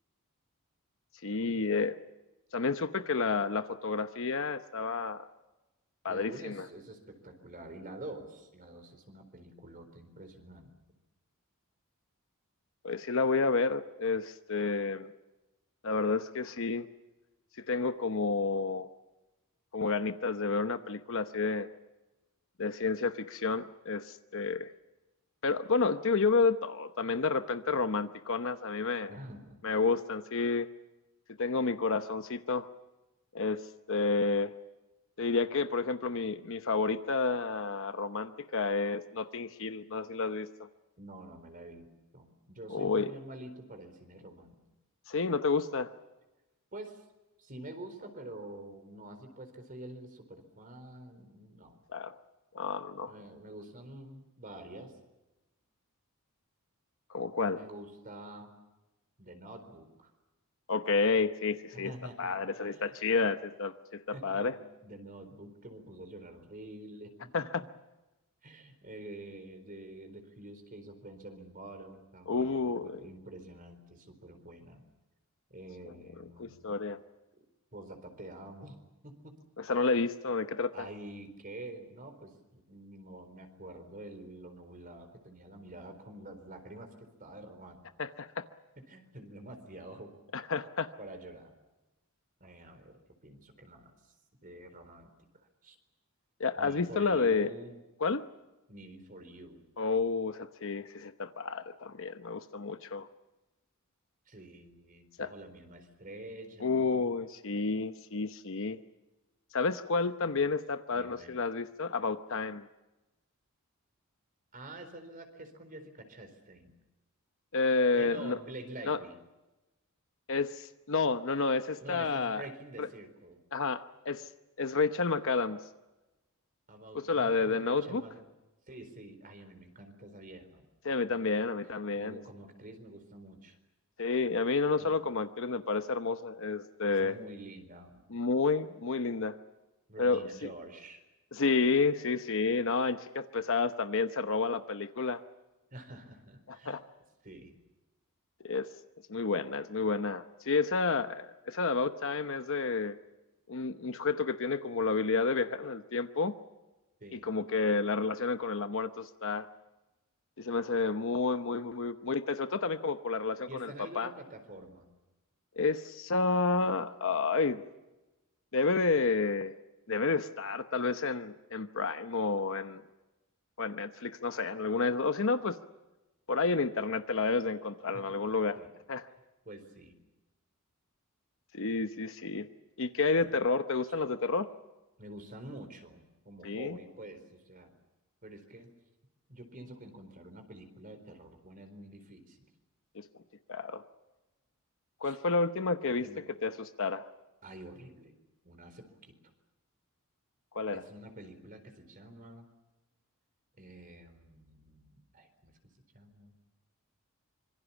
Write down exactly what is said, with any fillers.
Sí, eh, también supe que la, la fotografía estaba La uno es, padrísima. es espectacular y la dos, la dos es una peliculota impresionante. Pues sí la voy a ver. Este, la verdad es que sí, sí tengo como, como ganitas de ver una película así de, de ciencia ficción. Este, pero bueno, digo, yo veo de todo. También de repente romanticonas a mí me, me gustan. Sí, sí tengo mi corazoncito. Este, te diría que, por ejemplo, mi, mi favorita romántica es Notting Hill. No sé si la has visto. No, no me la he visto. Yo soy Uy, muy malito para el cine romántico. sí, ¿no te gusta? Pues sí me gusta, pero no así pues que soy el super fan. No. Claro. No, no, Me, no. me gustan varias. ¿Cómo Me cuál? gusta The Notebook. Ok, sí, sí, sí, está padre, esa sí está chida, sí está, sí está padre. The Notebook que me puso a llorar horrible. Eh, de The Curious Case of Benjamin Button, también Uy, impresionante, súper buena. Eh, qué historia. Postdata te amo. Esa no la he visto, ¿de qué trata? Ay, ¿qué? No, pues ni modo, me acuerdo de lo nublado que tenía la mirada con las lágrimas que estaba derramando. Es demasiado para llorar. Eh, a ver, yo pienso que más de romántica. ¿Ya has Me visto for la de... You, ¿Cuál? Me for You. Oh, esa sí, sí, sí está padre también, me gusta mucho. O Sí, bajo la sea, misma estrella. uy, sí, sí, sí. ¿Sabes cuál también está padre? No sé si la has Dime. visto. About Time. Ah, esa es la que es con Jessica Chastain. Eh, Eh, no, no, Blake Lively. no, es, no, no, no, es No, esa es esta, Breaking the Re- Circle. ajá, es, es Rachel McAdams, About justo la de Time The con Rachel Notebook. Mc... Sí, sí. Ay, a mí me encanta esa vieja. Sí, a mí también, a mí también. Como, como actriz me gusta mucho. Sí, a mí no, no solo como actriz me parece hermosa, Es este, muy linda. muy, muy linda. Pero Regina sí, George. sí, sí, sí, no, en Chicas Pesadas también se roba la película. Sí. Es, es muy buena, es muy buena. Sí, esa, esa de About Time es de un, un sujeto que tiene como la habilidad de viajar en el tiempo y como Sí. que la relacionan con el amor, entonces está, sí se me hace muy, muy, muy, muy, muy intenso, sobre todo también como por la relación ¿Y con está el en alguna papá. plataforma? Esa, ay, debe de, debe de estar tal vez en, en Prime o en, o en Netflix, no sé, en alguna de esas, o si no, pues por ahí en internet te la debes de encontrar en algún lugar. Claro. Pues sí. Sí, sí, sí. ¿Y qué hay de terror? ¿Te gustan las de terror? Me gustan mucho como hobby, Sí. pues, o sea, pero es que yo pienso que encontrar una película de terror buena es muy difícil. Es complicado. ¿Cuál fue la última que viste que te Porque asustara? hay horrible, una hace poquito. ¿Cuál era? Es una película que se llama... eh, ay, ¿cómo es que se llama?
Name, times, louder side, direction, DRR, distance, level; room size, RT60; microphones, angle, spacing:
voice 1, 1.2-2.0 2.5-5.3 6.0-6.7 12.8-15.1 15.8-16.9 17.6-18.9 19.7-21.7 22.6-24.7 25.4-29.1 29.6-30.7 31.4-32.7 33.3-33.6 33.9-34.5 35.2-40.5 42.7-43.1 45.1-45.9 51.9-52.2 52.5-53.1 57.1-57.6 60.7-61.9 62.2-64.5 67.3-67.6 72.3-73.0 75.8-75.9 76.4-77.0 79.7-80.9 88.0-88.4 90.3-90.9 96.4-97.5 98.0-98.2 99.8-103.1 105.2-105.3 106.6-108.8 109.5-112.6 117.5-118.4 118.9-119.0 120.3-122.4 122.8-122.9 123.5-124.3 124.6-125.6 127.1-128.0 130.8-132.2 134.0-137.1 138.1-139.4 140.0-140.5 141.3-145.2 146.5-146.8 148.4-148.7 149.1-153.0 153.5-156.3 157.1-159.5 160.4-164.1 165.6-167.6 168.5-169.5 169.9-172.8 173.6-175.6 176.3-178.6 178.9-179.1 181.5-182.5 182.8-184.5 186.4-186.8 192.9-193.0 193.5-193.8 195.0-196.1 196.4-197.1 200.5-200.8, left 4 dB, 65° left, 10 dB, 0.9 m, -30 dB
voice 2, 6.1-10.7 29.1-29.6 41.0-44.6 46.7-47.0 47.4-51.8 53.1-54.9 57.4-58.5 59.2-60.1 61.7-62.4 62.7-62.9 64.1-67.3 68.4-74.8 75.5-76.7 77.7-78.8 79.0-79.4 80.7-87.8 88.9-90.1 91.0-91.5 92.4-94.1 94.4-95.8 96.6-97.8 98.7-99.6 104.3-107.1 110.9-111.4 114.5-116.7 117.9-119.2 121.8-123.4 126.7-128.2 128.7-130.6 131.1-131.3 132.0-133.6 134.8-134.9 136.8-138.0 139.9-141.0 145.7-146.8 147.2-147.6 157.0-157.3 163.5-164.9 177.9-178.3 178.6-178.7 179.5-179.9 183.2-183.3 183.8-183.9 185.0-187.7 188.2-188.7 189.3-192.5 195.0-195.2 195.9-196.2 197.4-198.2 198.4-199.2 200.7-202.5 203.5-205.6 205.9-206.3, right 1 dB, 40° right, 7 dB, 4.2 m, -47 dB
26.0 x 24.0 x 7.2 m, 1.0 s
head